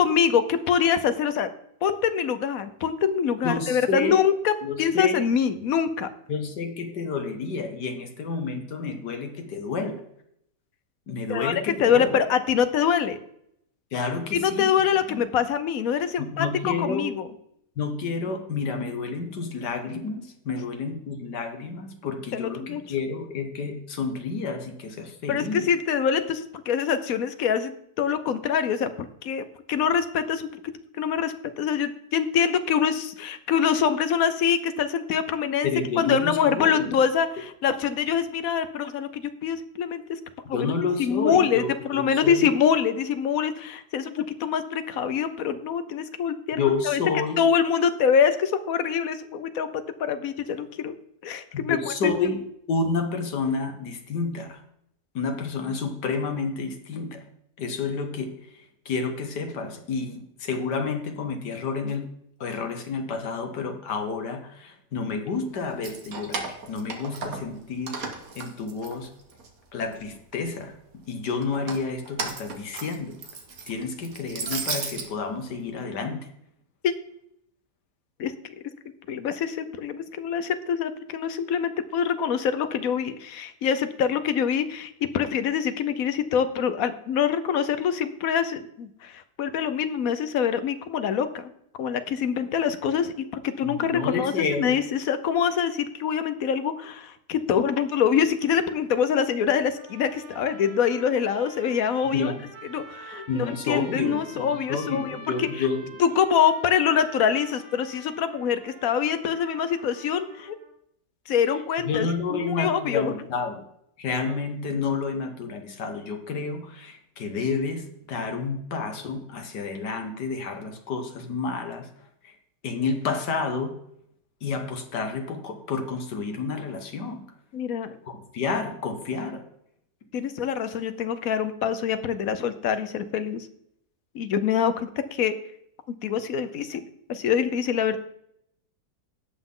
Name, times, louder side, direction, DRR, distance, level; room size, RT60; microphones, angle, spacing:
voice 1, 0.0-1.5 1.8-4.5 4.8-6.1 11.3-13.2 14.3-17.3 22.3-22.8 25.3-30.5 31.0-35.7 36.0-40.2 40.5-40.7 41.0-47.0 47.4-50.9 51.2-51.9 76.8-76.9 78.2-78.3 79.1-91.5 91.8-102.3 102.7-105.7 106.0-110.6 111.3-113.2 127.5-127.9 130.1-133.5 134.1-135.3 136.0-138.0, left 7 dB, 65° left, 12 dB, 1.1 m, -25 dB
voice 2, 3.4-4.2 4.6-5.2 6.3-10.0 11.1-12.1 13.9-14.7 16.2-17.1 17.8-25.6 35.6-37.0 40.5-42.5 46.6-47.4 51.5-52.4 52.7-54.6 55.2-57.3 57.6-58.3 58.9-62.1 62.4-69.1 69.7-70.7 71.1-73.2 73.7-76.3 93.6-94.8 102.1-102.5 103.3-105.8 111.9-113.6 114.0-121.9 122.2-122.3 122.6-123.8 124.4-127.3 128.1-129.4, left 4 dB, 85° left, 5 dB, 1.9 m, -30 dB
Keys jangling, 65.7-67.6 67.9-69.5 69.9-70.6 71.4-75.1, right 4 dB, 60° right, 1.8 m, -35 dB
sound 1, 99.7-110.7, right 2 dB, 85° right, 3.4 m, -46 dB
17.0 x 5.8 x 3.8 m, 0.73 s
omnidirectional pair, 1.8 m